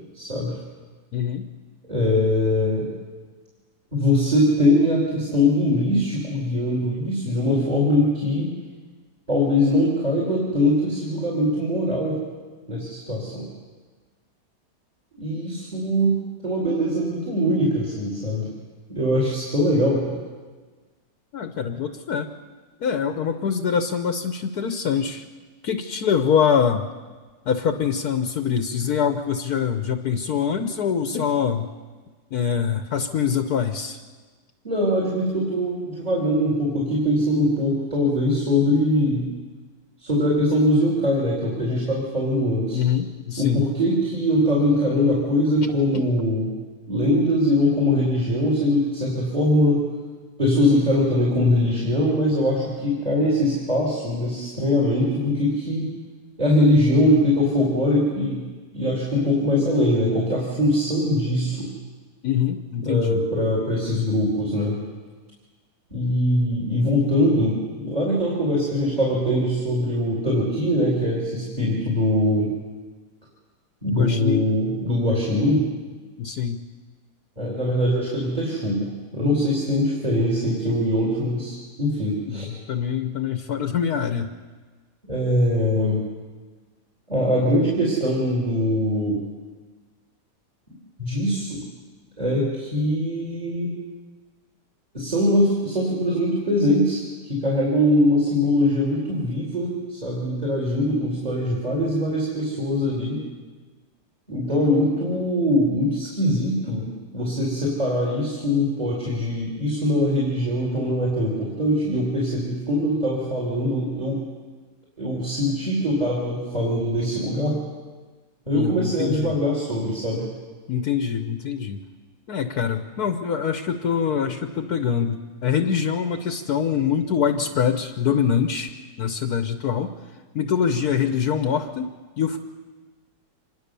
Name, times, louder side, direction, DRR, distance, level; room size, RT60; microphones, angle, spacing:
voice 1, 0.1-0.6 1.9-2.9 3.9-8.5 9.3-12.2 12.7-13.5 15.1-18.5 18.9-20.2 34.6-39.3 40.0-42.8 43.4-46.5 46.9-49.8 50.4-55.9 56.4-58.4 58.7-61.7 62.8-64.8 65.9-72.5 73.8-75.6 77.4-82.4 85.1-86.0 87.1-89.2 91.0-91.6 92.2-93.7 94.9-103.2 104.3-114.2 115.0-117.6 118.5-120.2, left 1 dB, 25° right, -3 dB, 4.4 m, -22 dB
voice 2, 1.1-1.5 21.3-22.3 22.8-25.2 25.6-26.9 27.5-31.7 32.3-34.0 42.7-43.6 45.9-46.1 62.2-63.2 73.9-74.5 76.2-76.6 82.3-84.3 118.5-119.3 120.7-121.8 122.3-128.7 129.0-129.9 130.3-132.4, left 7 dB, 65° left, 8 dB, 1.4 m, -24 dB
26.0 x 20.5 x 6.9 m, 1.4 s
omnidirectional pair, 1.8 m